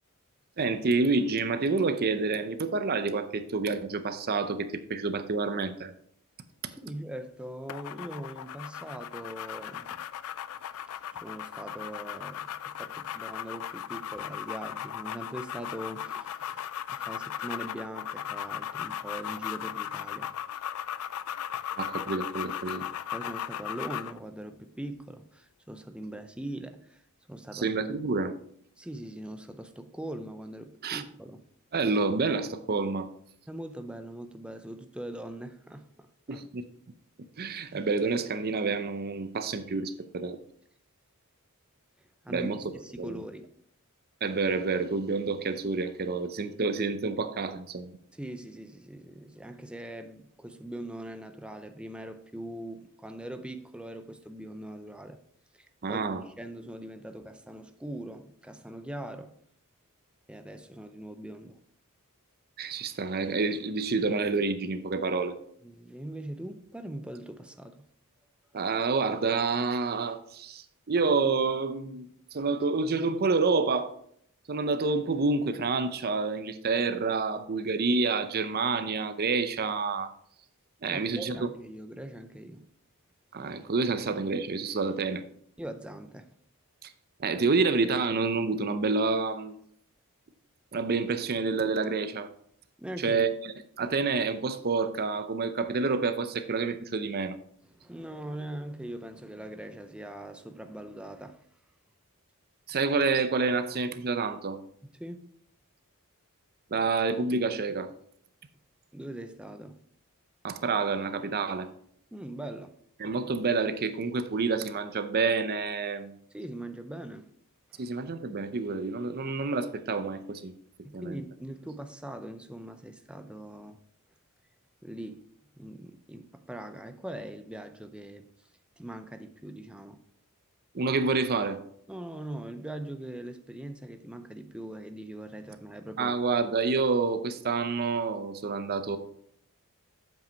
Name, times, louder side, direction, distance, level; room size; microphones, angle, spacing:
voice 1, 0.6-5.9 21.8-22.9 27.5-28.3 30.8-31.0 31.7-33.1 36.3-36.6 37.4-40.4 42.3-42.6 43.0-43.2 44.2-47.9 55.8-56.2 62.6-65.4 68.5-73.9 74.5-80.1 80.8-81.5 83.3-85.2 86.8-86.9 87.2-89.5 90.7-92.3 93.0-97.4 102.7-104.6 106.7-107.9 110.4-111.7 113.0-116.1 117.8-120.5 120.9-121.2 130.7-131.6 136.0-139.0, right 4 dB, 45° right, 0.6 m, -28 dB
voice 2, 6.7-10.0 10.7-20.3 23.1-27.0 27.3-27.7 28.8-31.5 33.5-36.4 37.7-37.8 42.0-43.5 48.1-55.2 55.5-59.3 60.3-61.6 65.6-67.9 80.9-82.7 85.6-86.4 92.8-93.2 97.7-101.4 102.7-102.8 104.8-105.3 108.9-109.8 112.1-112.8 116.3-117.3 117.7-117.8 120.8-123.8 124.8-125.3 125.6-128.3 128.8-130.0 131.9-136.1, right 1 dB, 5° right, 0.5 m, -41 dB
sound 1, 7.7-24.2, left 10 dB, 75° left, 0.3 m, -37 dB
7.7 x 5.8 x 4.5 m
head